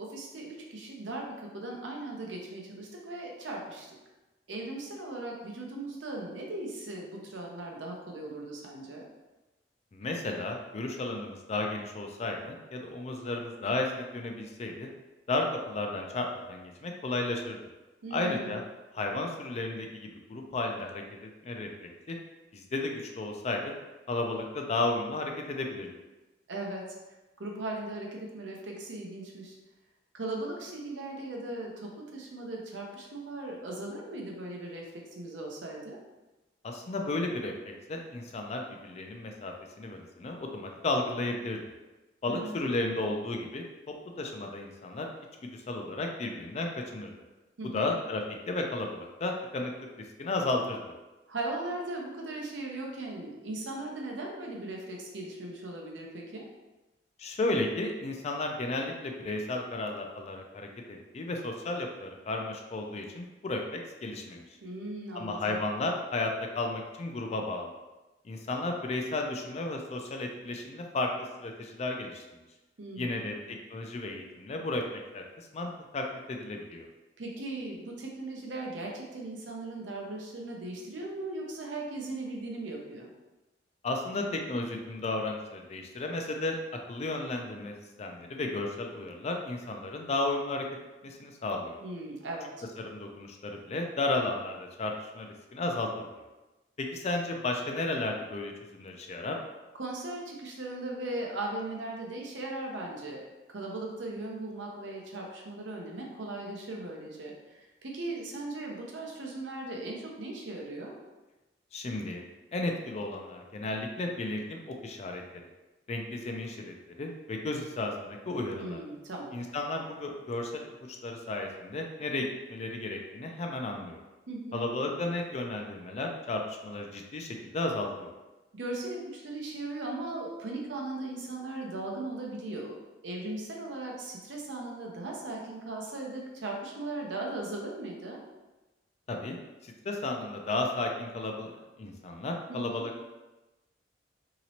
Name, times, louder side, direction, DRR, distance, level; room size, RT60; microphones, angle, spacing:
voice 1, 0.0-4.0 4.5-9.1 18.0-18.6 26.5-26.8 27.4-29.6 30.1-36.0 42.3-42.6 47.6-47.9 51.3-56.4 64.6-65.6 72.8-73.4 77.2-83.1 91.8-92.6 99.8-111.0 118.5-119.3 124.3-124.7 128.5-132.7 133.0-138.2 142.5-142.9, right 2 dB, 75° right, -1 dB, 0.7 m, -38 dB
voice 2, 9.9-14.9 15.3-17.6 18.1-18.6 18.9-22.2 22.5-23.7 24.1-25.9 36.6-41.6 42.2-43.6 44.2-45.1 45.7-47.1 47.6-48.2 48.5-49.7 50.2-50.9 57.2-64.4 65.1-67.7 68.2-71.1 71.4-72.2 73.0-74.8 75.1-76.9 83.8-87.7 88.0-90.6 91.0-91.8 92.8-96.3 96.8-99.4 111.7-112.2 112.5-115.2 115.9-118.8 119.3-120.5 121.0-124.0 124.5-128.1 139.1-139.4 139.6-141.5 141.8-143.0, left 2 dB, 35° left, 2 dB, 0.4 m, -33 dB
3.0 x 2.9 x 2.8 m, 1.1 s
head